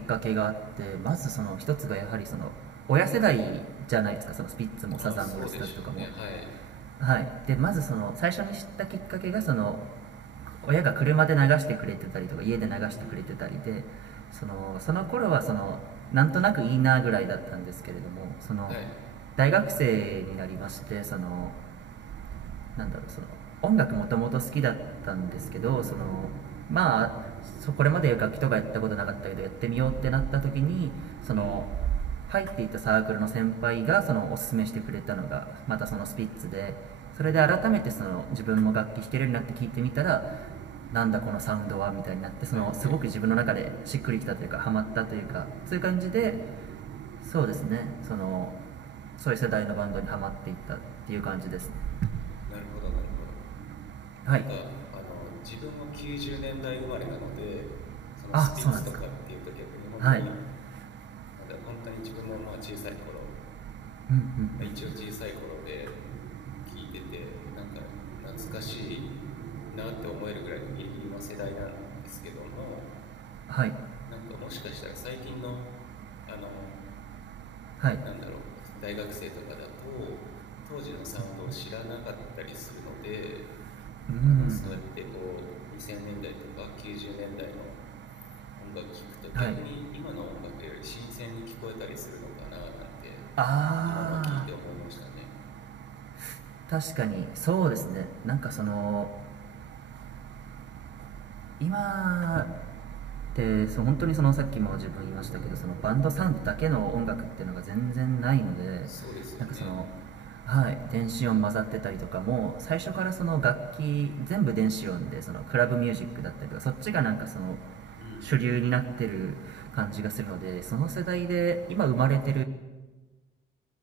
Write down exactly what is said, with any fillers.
っかけがあって、まずその一つがやはりその親世代じゃないですか、そのスピッツもサザンオールスターズとかも、ね、はい、はい、でまずその最初に知ったきっかけがその親が車で流してくれてたりとか家で流してくれてたりで、そのその頃はそのなんとなくいいなぐらいだったんですけれども、その、はい、大学生になりまして、そのなんだろう、その音楽もともと好きだったんですけど、そのまあそこれまで楽器とかやったことなかったけどやってみようってなった時に、その入っていたサークルの先輩がそのおすすめしてくれたのがまたそのスピッツで、それで改めてその自分も楽器弾けるようになって聴いてみたら、なんだこのサウンドはみたいになって、そのすごく自分の中でしっくりきたというかハマったというか、そういう感じで、そうですね、そのそういう世代のバンドにハマっていったっていう感じですね。なるほどなるほど。はい。なんかあの自分もきゅうじゅうねんだい生まれなので、そのスピッツとかっていうと逆に本当に、はい、本当に自分もまあ小さい頃、うんうん、まあ、一応小さい頃で聴いてて、なんか懐かしいなって思えるぐらいのギリギリの世代なんですけども、はい、なんかもしかしたら最近のあの、はい、なんだろう、大学生とかだと当時のサウンドを知らなかったりするので、うん、そうやってこうにせんねんだいとかきゅうじゅうねんだいの音楽聴くと逆に今の音楽より新鮮に聞こえたりするのかななんて、あ今の聞いて思いましたね。確かにそうですね。なんかその今ってそう本当にそのさっきも自分言いましたけど、そのバンドサウンドだけの音楽っていうのが全然ないので、そうですよね、なんかそのはい、電子音混ざってたりとかも最初からその楽器全部電子音で、そのクラブミュージックだったりとか、そっちがなんかその主流になってる感じがするので、その世代で今生まれてる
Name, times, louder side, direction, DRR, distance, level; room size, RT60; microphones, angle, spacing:
voice 1, 0.1-0.5 0.8-1.5 1.9-2.5 2.9-3.4 3.9-4.1 4.8-5.3 7.0-7.2 7.6-8.5 9.2-9.7 10.7-11.6 11.9-12.9 13.7-13.8 14.6-15.7 16.1-17.4 18.5-18.7 19.4-20.5 20.9-21.5 23.6-24.7 25.1-25.3 25.6-26.3 26.7-27.1 27.8-30.2 30.5-30.9 31.3-31.6 32.3-35.0 35.3-35.4 35.7-35.8 36.2-36.3 36.5-36.7 37.2-38.2 38.5-38.8 39.1-40.2 40.9-42.2 42.5-43.7 44.0-44.2 44.5-45.4 45.7-46.3 47.3-48.5 49.3-50.3 51.1-51.4 54.3-54.4 58.3-58.8 60.0-60.2 64.1-64.5 73.5-73.7 77.8-78.0 84.1-84.6 89.4-89.5 93.4-94.4 96.7-99.0 101.6-102.4 103.4-104.8 105.8-107.1 107.7-108.8 109.7-109.8 110.5-111.6 112.1-113.5 113.8-115.0 115.5-116.0 116.9-117.5 118.3-119.3 119.8-119.9 120.3-122.4, right 9 dB, 65° right, 8 dB, 1.3 m, -26 dB
voice 2, 4.9-6.5 12.6-13.4 18.6-18.9 31.3-31.6 37.2-37.7 42.5-43.0 52.4-53.4 54.2-57.7 58.2-60.3 61.3-63.3 64.6-65.9 66.7-69.1 69.7-72.9 74.1-75.6 76.3-76.7 78.0-78.4 78.7-80.2 80.7-83.4 84.3-87.7 88.6-93.2 93.9-95.3 98.5-98.8 108.8-110.0 118.0-118.3, left 4 dB, 85° left, 8 dB, 5.0 m, -40 dB
24.0 x 17.5 x 9.0 m, 1.2 s
cardioid pair, 90°, 20 cm